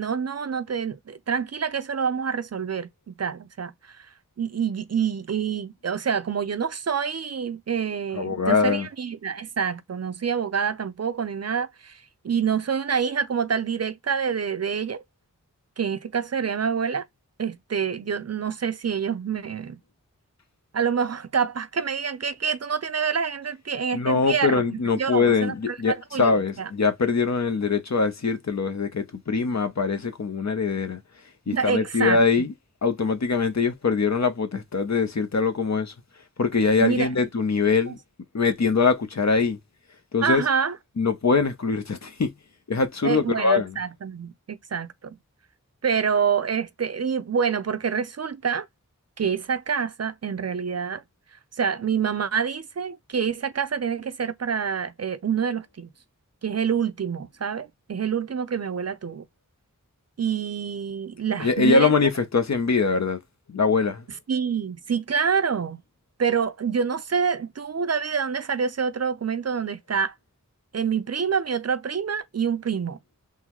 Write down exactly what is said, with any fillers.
No, no, no te, tranquila que eso lo vamos a resolver y tal, o sea, y, y, y, y, o sea, como yo no soy, eh, yo sería Abogada. nieta, exacto, no soy abogada tampoco ni nada, y no soy una hija como tal directa de, de, de ella, que en este caso sería mi abuela, este, yo no sé si ellos me, a lo mejor capaz que me digan que, que tú no tienes velas en este, en este No, pero entierro, qué sé no yo, pues eso no pueden, es ya, ya- problema tuyo, o sabes, sea, ya perdieron el derecho a decírtelo desde que tu prima aparece como una heredera y no, está metida exacto, ahí, automáticamente ellos perdieron la potestad de decirte algo como eso, porque ya hay alguien mira, de tu nivel metiendo la cuchara ahí. Entonces, ajá. no pueden excluirte a ti. Es Eh, absurdo que lo bueno, hagan. exactamente, exacto. Pero, este, y bueno, porque resulta que esa casa, en realidad, o sea, mi mamá dice que esa casa tiene que ser para eh, uno de los tíos, que es el último, ¿sabes? Es el último que mi abuela tuvo. Y Ella, las ella lo letras, manifestó así en vida, ¿verdad? La abuela. sí, sí, claro. Pero yo no sé, tú, David, ¿de dónde salió ese otro documento donde está eh, mi prima, mi otra prima y un primo?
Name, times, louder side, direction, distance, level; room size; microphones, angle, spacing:
voice 1, 0.0-4.1 4.4-15.0 15.8-17.1 17.4-19.8 20.7-26.7 31.5-32.2 36.8-37.1 37.9-38.0 40.2-40.8 43.0-45.2 45.8-48.7 49.2-51.0 51.6-55.9 56.4-59.3 60.2-61.9 64.3-65.8 66.2-70.1 70.7-73.0, right 6 dB, 50° right, 0.5 m, -27 dB
voice 2, 8.1-8.9 23.9-31.0 31.5-32.5 32.8-35.9 36.4-38.0 38.3-39.6 40.1-40.4 41.0-42.3 42.7-43.8 61.4-63.2 63.5-64.0, left 4 dB, 55° left, 0.7 m, -23 dB
3.8 x 2.1 x 2.9 m
wide cardioid pair, 45°, 33 cm